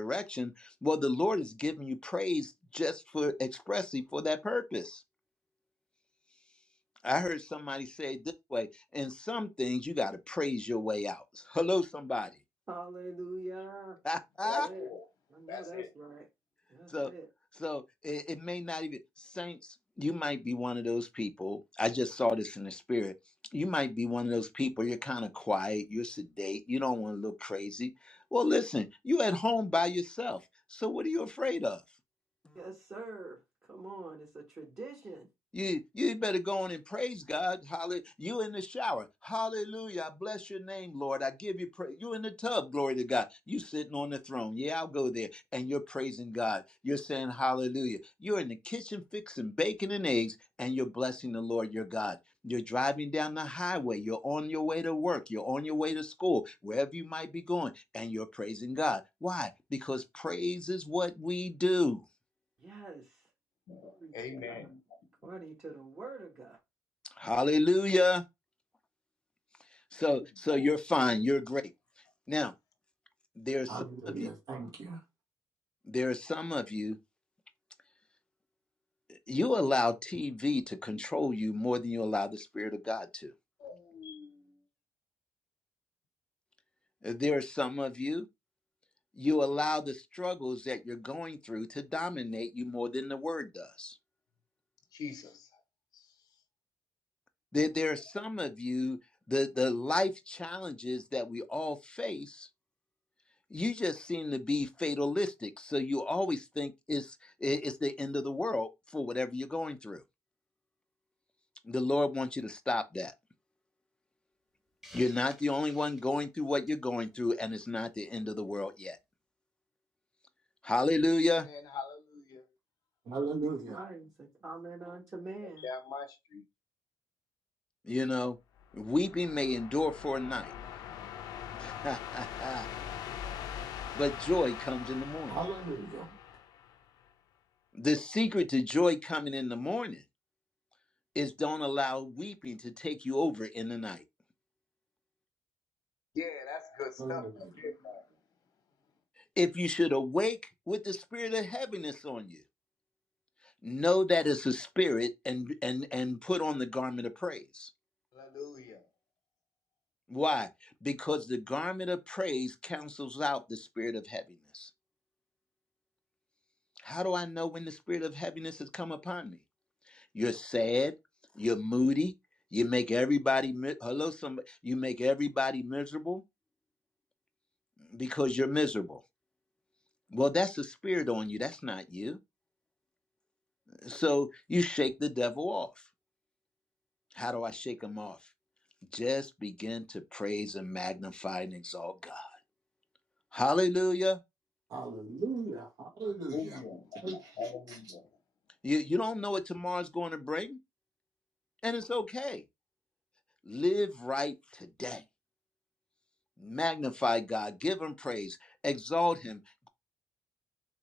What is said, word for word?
direction, well, the Lord is giving you praise just for expressly for that purpose. I heard somebody say it this way, in some things you got to praise your way out. Hello, somebody. Hallelujah. That's it. I know that's, that's it. Right. That's so it. so it, it may not even, saints, you might be one of those people. I just saw this in the spirit. You might be one of those people, you're kind of quiet, you're sedate, you don't want to look crazy. Well, listen, you at home by yourself. So what are you afraid of? Yes, sir. Come on, it's a tradition. You you better go on and praise God. Hallelujah. You in the shower. Hallelujah. I bless your name, Lord. I give you praise. You in the tub. Glory to God. You sitting on the throne. Yeah, I'll go there. And you're praising God. You're saying hallelujah. You're in the kitchen fixing bacon and eggs and you're blessing the Lord your God. You're driving down the highway. You're on your way to work. You're on your way to school, wherever you might be going, and you're praising God. Why? Because praise is what we do. Yes. Amen. According to the word of God. Hallelujah. So so you're fine. You're great. Now, there's some of you. Thank you. There are some of you, you allow T V to control you more than you allow the Spirit of God to. There are some of you, you allow the struggles that you're going through to dominate you more than the word does. Jesus. There, there are some of you, the, the life challenges that we all face, you just seem to be fatalistic. So you always think it's, it's the end of the world for whatever you're going through. The Lord wants you to stop that. You're not the only one going through what you're going through, and it's not the end of the world yet. Hallelujah. Amen, hallelujah. Hallelujah. It's a comment unto man. Down my street. You know, weeping may endure for a night. But joy comes in the morning. Hallelujah. The secret to joy coming in the morning is don't allow weeping to take you over in the night. Yeah, that's good stuff. If you should awake with the spirit of heaviness on you, know that it's a spirit and and and put on the garment of praise. Hallelujah. Why? Because the garment of praise cancels out the spirit of heaviness. How do I know when the spirit of heaviness has come upon me? You're sad, you're moody, you make everybody hello somebody, you make everybody miserable because you're miserable. Well, that's the spirit on you, that's not you. So you shake the devil off. How do I shake him off? Just begin to praise and magnify and exalt God. Hallelujah. Hallelujah. Hallelujah. You, you don't know what tomorrow's going to bring, and it's okay. Live right today. Magnify God. Give him praise. Exalt him.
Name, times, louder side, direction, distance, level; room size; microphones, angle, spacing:
voice 1, 0.0-5.0 7.0-12.3 14.0-14.7 16.9-17.1 17.6-19.6 20.0-23.1 23.5-30.4 30.7-31.8 32.5-32.6 35.5-52.2 52.4-62.0 67.2-68.2 69.9-71.6 72.3-72.5 73.4-73.8 74.1-74.3 75.9-77.0 79.1-83.3 87.0-88.3 89.2-94.0 97.5-99.0 99.3-102.5 103.5-110.0 111.6-113.1 114.9-119.0 120.6-121.5 127.8-128.4 128.7-130.5 131.6-132.7 133.9-135.4 137.7-140.0 141.1-144.0 149.4-150.4 150.7-152.4 153.6-157.7 160.1-164.2 164.5-164.7 166.8-169.4 169.9-170.9 171.4-172.1 172.5-176.2 177.8-179.0 180.1-182.2 183.8-185.7 187.1-188.2 188.9-192.3 193.3-194.2 198.6-200.6 201.6-202.4 203.5-205.0 206.4-208.4 208.6-209.4, left 2 dB, 15° left, 0.6 m, -32 dB
voice 2, 12.7-14.0 14.6-14.9 15.3-16.2 16.7-17.3 32.5-35.3 62.6-63.3 63.8-64.1 64.5-64.7 65.2-66.6 123.7-125.7, right 2 dB, 35° right, 1.4 m, -45 dB
voice 3, 14.4-15.1 15.5-15.9 63.7-64.8 70.6-70.7 83.6-84.6 94.9-95.5 95.9-96.1 121.4-122.5 125.4-126.4 146.1-148.1 158.1-158.9 196.3-198.1, left 5 dB, 70° left, 1.0 m, -42 dB
voice 4, 73.7-75.0 123.1-123.8 135.2-136.1 147.0-147.5 194.7-196.6 197.0-197.8, right 3 dB, 65° right, 1.7 m, -38 dB
Hiss, 114.8-116.9, equal, 5° right, 1.1 m, -54 dB
sound 1, 128.6-137.1, left 9 dB, 90° left, 0.5 m, -42 dB
3.8 x 3.3 x 3.1 m
cardioid pair, 95°, 7 cm